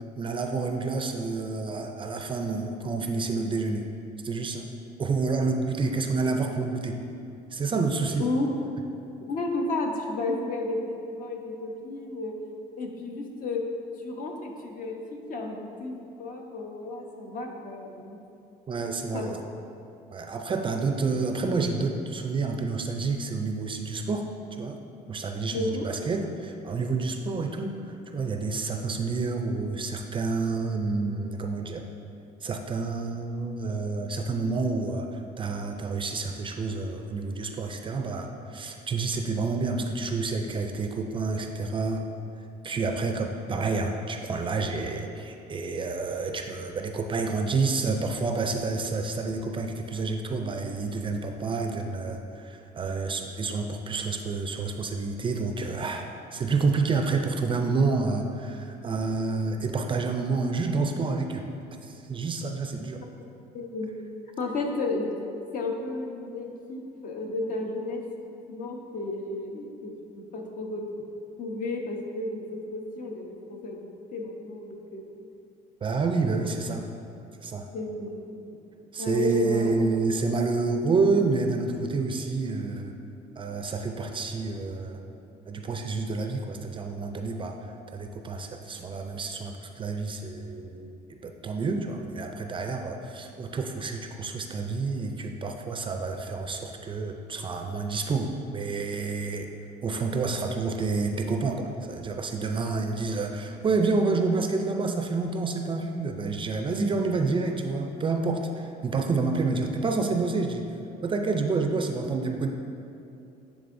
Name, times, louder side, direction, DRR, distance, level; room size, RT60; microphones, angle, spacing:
voice 1, 0.2-3.8 4.2-7.0 7.5-8.3 18.7-19.4 20.1-24.3 24.6-24.8 25.1-31.8 32.4-42.0 42.6-61.5 61.8-63.0 75.8-76.8 77.4-77.7 78.9-82.9 83.4-85.0 85.5-87.6 87.9-99.5 99.8-110.7 111.0-112.5, right 4 dB, 30° right, 4 dB, 0.4 m, -29 dB
voice 2, 9.3-12.3 12.8-13.6 14.0-18.2 19.1-19.4 25.5-25.9 63.5-63.9 64.4-65.0 65.5-68.0 68.5-70.8 71.4-75.2 77.7-78.4 79.0-79.7, left 2 dB, 55° left, 1 dB, 0.8 m, -32 dB
10.0 x 3.7 x 2.6 m, 2.8 s
cardioid pair, 110°, 17 cm